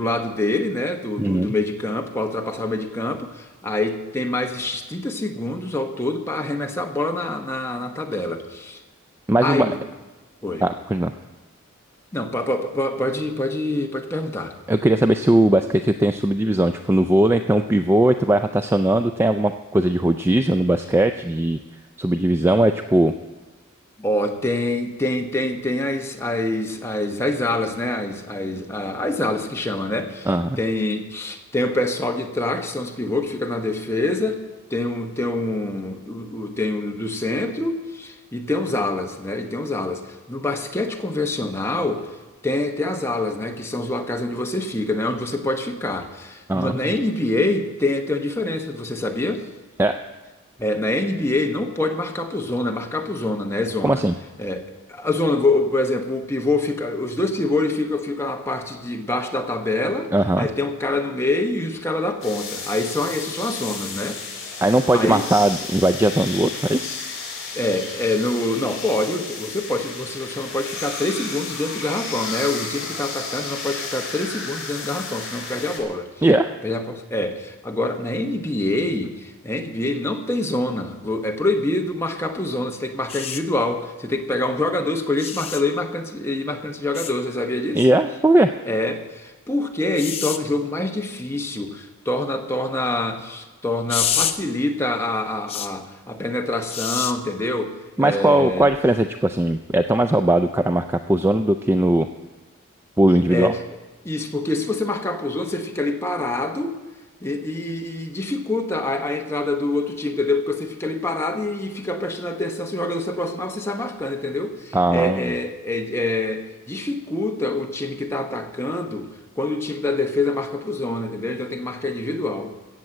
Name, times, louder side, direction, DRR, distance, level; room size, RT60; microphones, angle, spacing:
voice 1, 0.0-8.8 9.4-9.8 10.4-10.7 12.1-14.6 24.0-34.4 34.7-42.1 42.4-49.5 50.6-54.0 54.4-64.6 64.9-65.3 67.5-76.1 76.6-87.9 88.6-98.7 103.3-103.6 104.0-106.8 107.2-119.1 119.4-122.5, left 2 dB, 10° left, 3 dB, 1.0 m, -25 dB
voice 2, 9.3-9.7 10.6-11.1 14.7-21.6 22.0-23.1 30.3-30.6 46.5-46.8 49.8-50.0 53.8-54.1 60.1-60.5 64.6-66.9 76.2-76.6 87.7-88.5 98.0-102.1 103.0-103.5 114.7-115.3, right 1 dB, 10° right, 8 dB, 0.3 m, -19 dB
sound 1, 62.2-75.8, left 4 dB, 60° left, 3.6 m, -33 dB
sound 2, 83.1-83.4 85.2-85.6 86.9-87.1 90.0-90.4 93.9-94.3 95.5-95.7 96.7-97.1 98.6-98.8, left 9 dB, 30° left, 0.6 m, -26 dB
16.0 x 7.3 x 7.6 m, 1.2 s
head